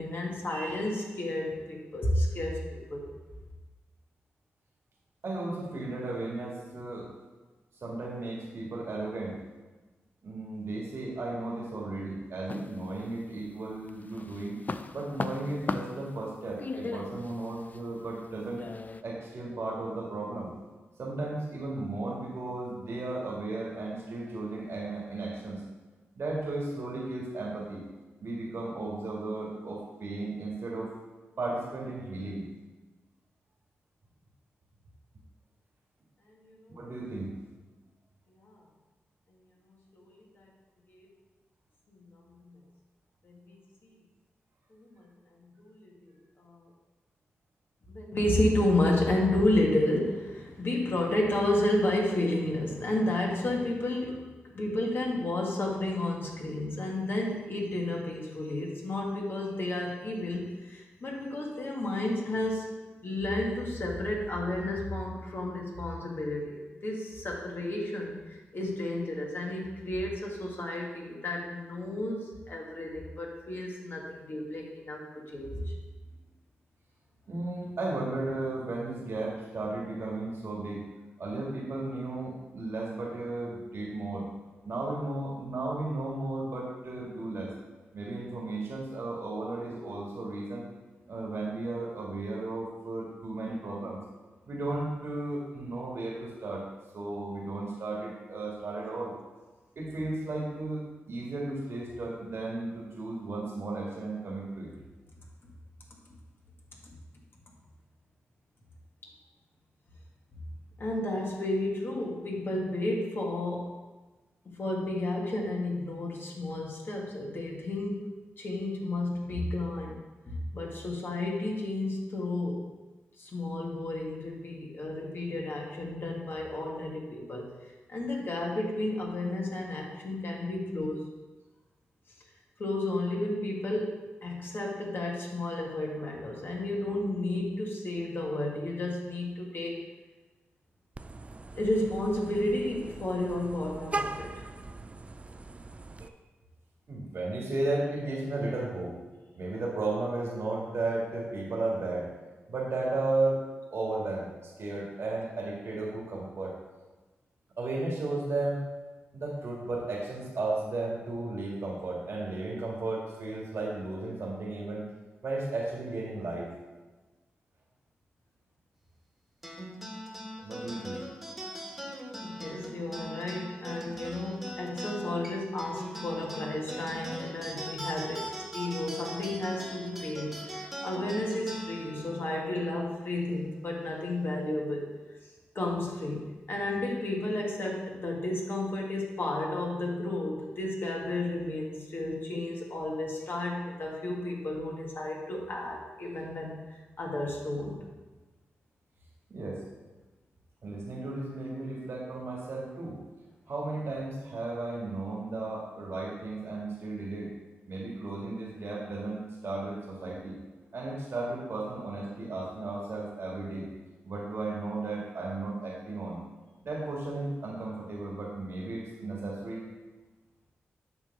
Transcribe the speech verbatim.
And silence scared people, scares people. I also feel that awareness uh, sometimes makes people arrogant. Mm, they say, I know this already, as if knowing it equal to doing. But knowing is just the first step. A person who knows uh, but doesn't act still part of the problem. Sometimes even more because they are aware and still choosing uh, inactions. That choice slowly kills empathy. We become observer of pain instead of participant in healing. And you What do know, you think? yeah, and you know, slowly that creates numbness. When we see too much and too little, uh, when we see too much and too little, we protect ourselves by feeling less, and that's why people people can watch suffering on screens and then eat dinner peacefully. It's not because they are evil, but because their minds has learned to separate awareness from, from responsibility. This separation is dangerous, and it creates a society that knows everything but feels nothing deeply enough to change. Mm, I wondered uh, when this gap started becoming so big. Earlier, people knew less but uh, did more. Now we know, now we know more but uh, do less. Maybe information's uh, overload is also reason uh, when we are aware of uh, too many problems. We don't uh, know where to start, so we don't start it uh, start at all. It feels like uh, easier to stay stuck than to choose one small action and commit to it. And that's very true. People wait for for big action and ignore small steps. They think change must be grand, but society changes through small, boring, repeat, uh, repeated action done by ordinary people. And the gap between awareness and action can be closed close only when people accept that small effort matters. And you don't need to save the world. You just need to take responsibility for your corner of it. When you say that, it gives me a little hope. Maybe the problem is not that the people are bad, but that are overwhelmed, scared, and addicted to comfort. Awareness shows them the truth, but actions ask them to leave comfort, and leaving comfort feels like losing something even when it's actually gaining life. What do you think? Yes, you are right. And you know, access always asks for a price, time, energy, habits, ego. Something has to be paid. Awareness is free. Society loves free things, but nothing valuable comes free. And until people accept that discomfort is part of the growth, this gap will remain still. Change always start with a few people who decide to act even when others don't. Yes. Listening to this made me reflect on myself too. How many times have I known the right things and still delayed? Maybe closing this gap doesn't start with society, and it starts with personal honesty, asking ourselves every day, what do I know that I am not acting on? That question is uncomfortable, but maybe it's necessary.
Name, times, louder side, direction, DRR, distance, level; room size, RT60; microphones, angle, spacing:
voice 1, 0.0-3.1 36.4-36.7 38.3-38.6 39.6-40.5 40.9-41.1 41.9-42.2 42.4-42.5 43.2-43.6 44.7-45.1 45.6-45.9 46.4-46.6 47.9-62.7 63.0-75.7 110.8-113.7 114.4-118.1 118.4-120.0 120.2-122.7 123.2-127.5 127.9-131.1 132.6-139.8 141.6-144.4 172.2-184.9 185.6-196.6 197.0-197.8, left 1 dB, 55° left, -1 dB, 1.9 m, -32 dB
voice 2, 5.2-7.1 7.8-9.4 10.2-14.6 14.9-18.7 19.0-20.5 21.0-25.6 26.1-27.8 28.2-31.0 31.4-32.5 36.7-37.4 77.3-80.9 81.2-84.3 84.6-87.5 87.9-90.7 91.1-94.0 94.5-96.6 96.9-99.1 99.8-104.7 146.0-146.1 146.9-149.0 149.4-152.1 152.5-153.4 153.7-156.5 157.6-158.6 159.1-164.8 165.2-166.5 170.4-171.1 199.3-199.6 200.6-203.0 203.5-207.3 207.7-210.4 210.7-213.7 214.0-216.2 216.6-219.7, right 2 dB, 65° right, -4 dB, 1.9 m, -34 dB
sound 1, 12.5-13.5 13.9-19.0, left 3 dB, 40° left, 0.4 m, -38 dB
Vehicle horn car horn honking, 140.9-146.1, right 2 dB, 30° right, 0.4 m, -40 dB
sound 2, 169.4-184.2, equal, 5° right, 1.7 m, -41 dB
8.2 x 3.5 x 6.6 m, 1.2 s
cardioid pair, 60°, 4 cm